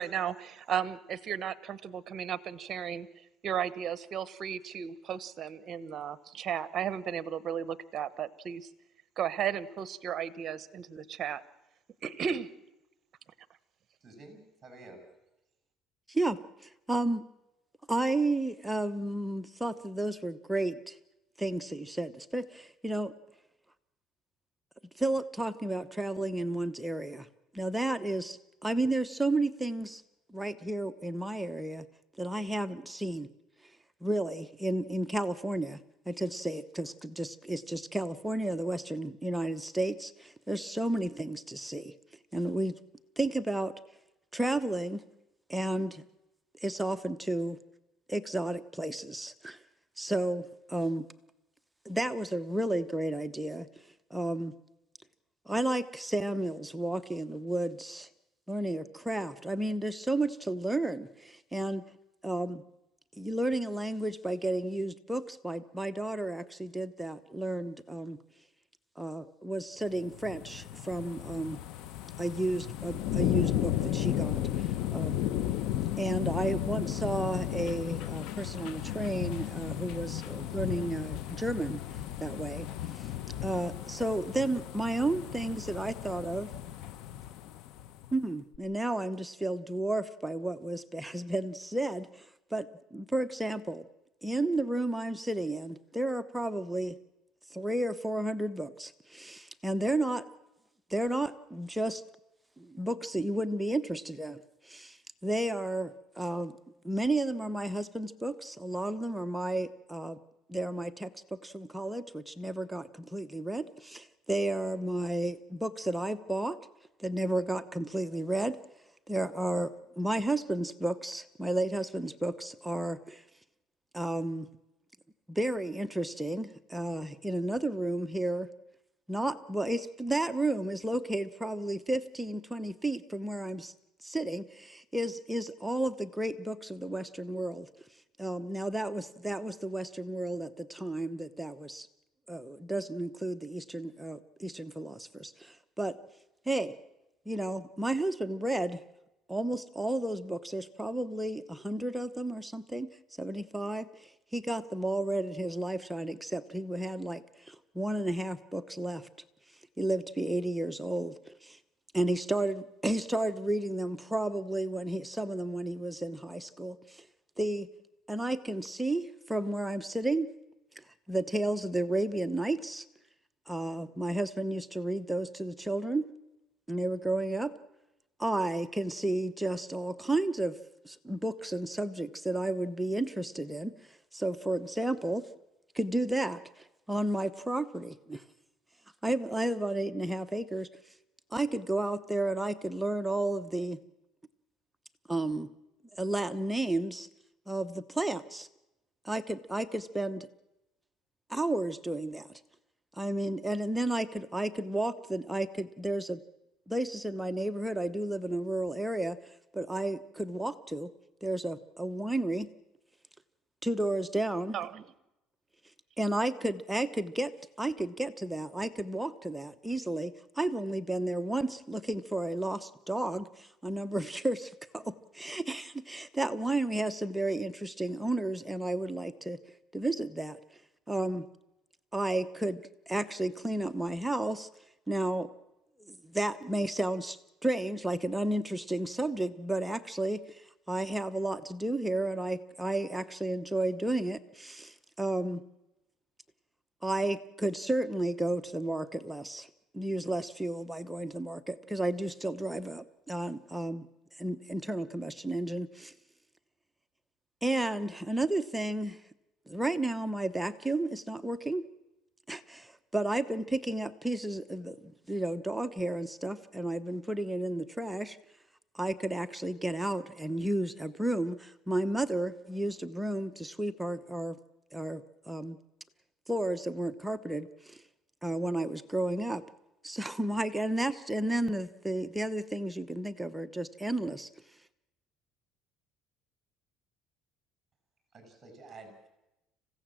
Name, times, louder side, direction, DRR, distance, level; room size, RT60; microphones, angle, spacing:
voice 1, 0.0-3.1 3.4-8.7 9.2-11.4 12.0-12.5 214.5-214.8, right 8 dB, 45° right, 16 dB, 1.1 m, -34 dB
voice 2, 14.0-15.0 288.1-289.1, right 3 dB, 25° right, 5 dB, 6.8 m, -50 dB
voice 3, 16.1-16.4 16.9-17.2 17.9-21.0 21.4-23.1 25.0-27.3 27.5-30.0 30.3-31.9 32.2-33.3 34.0-35.8 36.1-41.9 42.3-42.7 43.2-43.7 44.3-45.0 45.5-46.0 46.6-47.6 48.1-49.6 50.0-51.0 51.8-53.7 54.1-54.5 55.5-58.1 58.5-61.8 62.2-62.6 63.2-68.2 69.0-71.6 72.2-75.2 76.0-81.8 82.2-83.1 83.4-86.5 88.1-92.2 92.5-93.8 94.2-96.9 97.5-100.3 100.9-102.0 102.6-104.4 104.7-105.0 105.2-106.5 106.8-110.2 110.5-116.6 117.0-118.6 119.1-123.2 123.9-124.5 125.3-128.5 129.1-133.7 134.0-137.7 138.2-141.9 142.3-146.0 146.5-146.7 147.3-148.8 149.3-152.9 153.2-159.1 159.8-161.6 161.9-167.1 167.4-167.7 168.1-170.3 170.8-172.8 173.5-176.1 176.7-177.5 178.2-180.6 180.8-183.7 184.1-185.3 185.7-188.2 189.0-190.7 191.3-193.8 195.1-195.5 196.0-197.1 197.5-198.5 199.0-200.3 201.3-202.3 203.0-206.2 206.7-209.2 209.5-210.9 211.2-212.5 213.6-214.6 216.0-217.3 217.6-229.4 229.7-230.4 230.9-231.3 231.9-234.5 234.9-235.3 235.9-245.4 246.8-249.5 249.7-253.9 254.2-255.9 257.4-259.0 259.5-261.6 262.3-268.2 268.7-274.4 274.7-275.6 276.3-277.8 278.2-279.4 279.8-284.3, right 1 dB, 5° right, 9 dB, 0.9 m, -32 dB
sound 1, 70.0-88.1 88.5-88.6, left 12 dB, 75° left, 1.0 m, -34 dB
27.0 x 16.0 x 7.6 m, 0.94 s
cardioid pair, 115°, 0 cm